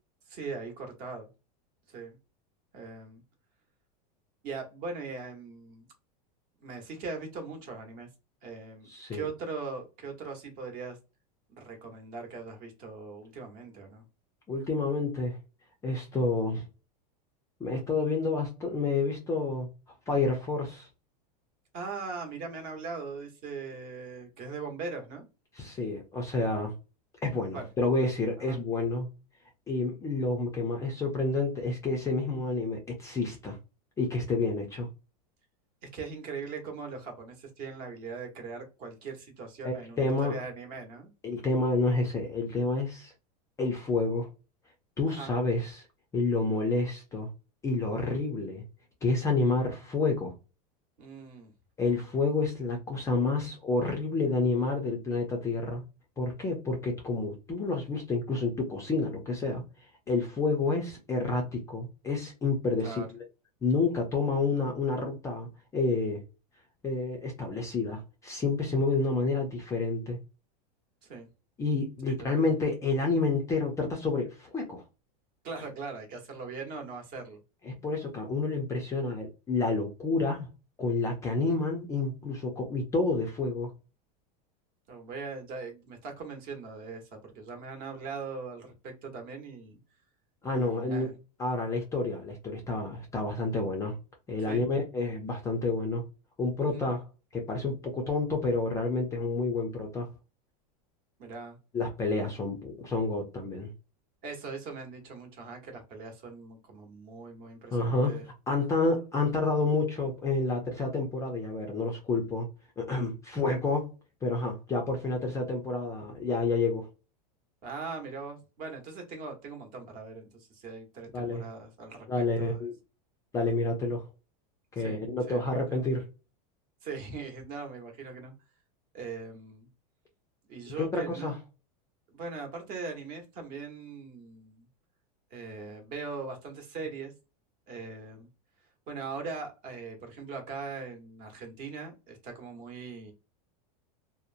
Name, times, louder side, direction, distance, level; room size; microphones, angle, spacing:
voice 1, 0.3-1.3 1.9-2.2 2.7-3.2 4.4-5.9 6.6-8.1 8.4-11.0 11.6-14.0 21.7-25.3 27.5-27.7 28.5-28.6 35.9-41.1 45.1-45.3 51.0-51.5 62.8-63.1 71.1-71.3 72.1-72.5 75.4-77.4 84.9-89.8 90.5-91.1 94.5-94.6 96.7-96.9 101.2-101.6 102.2-102.3 104.2-108.3 117.6-122.6 124.8-125.0 125.3-125.9 126.8-128.3 128.9-129.7 130.5-131.3 132.1-134.7 135.3-137.1 137.7-138.3 138.9-143.1, right 4 dB, 40° right, 0.9 m, -40 dB
voice 2, 8.9-9.3 14.5-15.4 15.8-16.6 17.6-19.7 20.1-20.9 25.6-26.7 27.2-29.1 29.7-33.6 34.0-34.9 39.6-40.3 41.2-43.1 43.6-44.3 45.0-45.8 46.1-47.3 47.6-48.6 49.0-50.3 51.8-55.8 56.2-59.6 60.1-63.0 63.6-66.2 66.8-70.2 71.6-74.8 77.6-80.5 80.8-83.7 90.4-91.1 91.4-94.0 94.3-96.0 96.4-97.0 97.3-100.1 101.7-103.7 107.7-108.2 108.5-112.5 112.8-113.9 114.2-116.9 121.1-121.4 122.1-122.7 123.3-124.0 124.8-126.1 130.8-131.4, left 3 dB, 15° left, 0.4 m, -29 dB
2.8 x 2.0 x 2.4 m
supercardioid pair, 150°, 21 cm